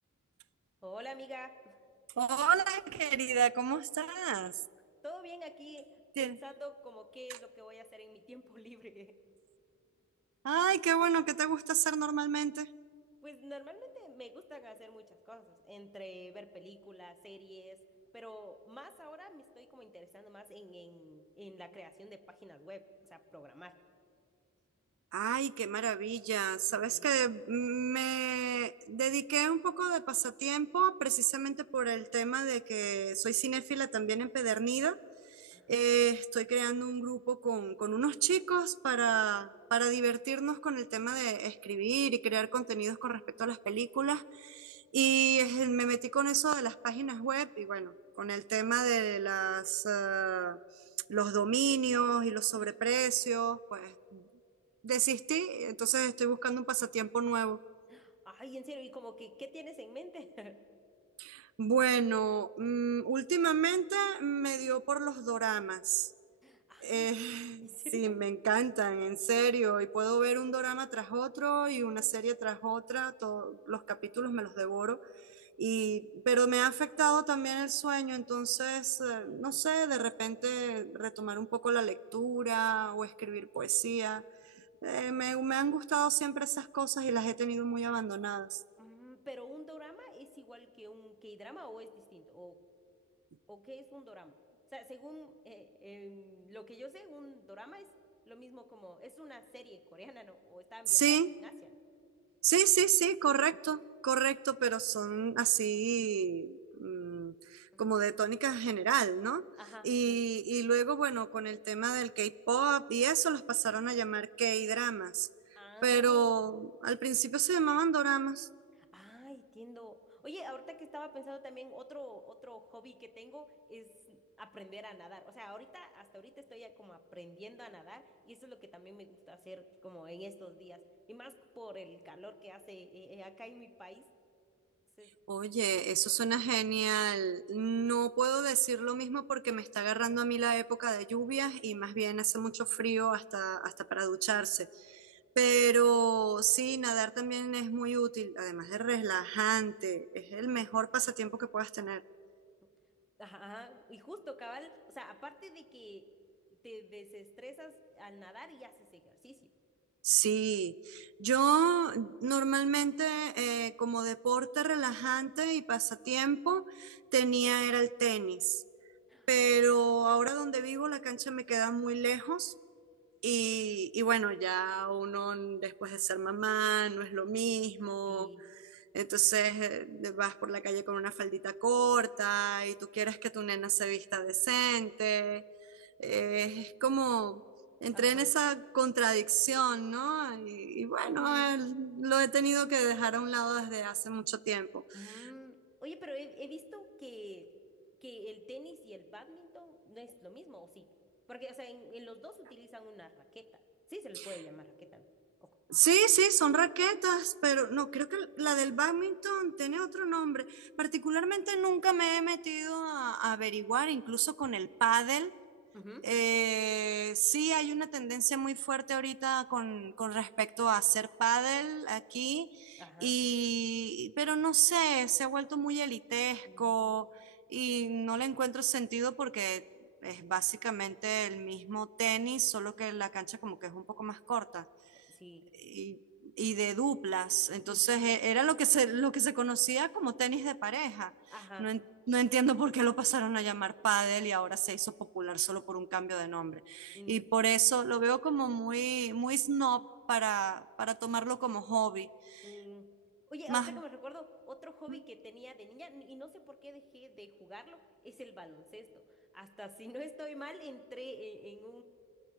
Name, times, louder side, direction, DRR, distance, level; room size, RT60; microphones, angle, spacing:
voice 1, 0.8-1.8 5.0-9.1 13.2-17.8 18.1-23.8 26.7-27.2 35.5-35.7 52.5-52.8 57.9-60.6 66.4-67.1 67.6-68.2 79.2-79.6 88.8-92.6 93.5-94.4 94.7-97.9 98.3-101.5 107.7-107.8 109.6-110.2 115.6-116.5 118.9-134.0 135.0-135.1 150.5-150.9 153.2-156.1 156.6-159.4 169.1-169.3 178.1-178.4 187.9-188.3 191.0-191.5 194.9-197.5 198.0-200.9 201.3-203.5 203.9-205.0 205.4-205.5 215.7-216.1 222.8-223.1 226.4-227.0 235.1-235.4 237.6-238.2 241.3-241.7 246.9-247.2 252.4-252.9 253.3-259.0 259.3-261.8, equal, ahead, 9 dB, 1.0 m, -49 dB
voice 2, 2.2-4.5 6.2-6.4 10.4-12.7 25.1-35.0 35.7-50.6 51.1-54.2 54.8-57.6 61.2-66.1 66.8-75.0 75.6-84.2 84.8-88.6 100.9-101.3 102.4-109.4 109.8-115.3 115.8-118.5 135.3-145.0 145.4-152.0 160.0-168.6 169.3-172.5 173.2-178.3 178.9-185.4 186.0-187.4 187.8-194.8 205.7-215.3 216.0-227.1 227.5-229.6 230.0-234.7 235.6-241.1 241.6-241.8 242.1-252.5 253.5-253.8 254.9-255.0, right 8 dB, 65° right, 23 dB, 0.4 m, -31 dB
23.5 x 18.0 x 6.6 m, 2.4 s
head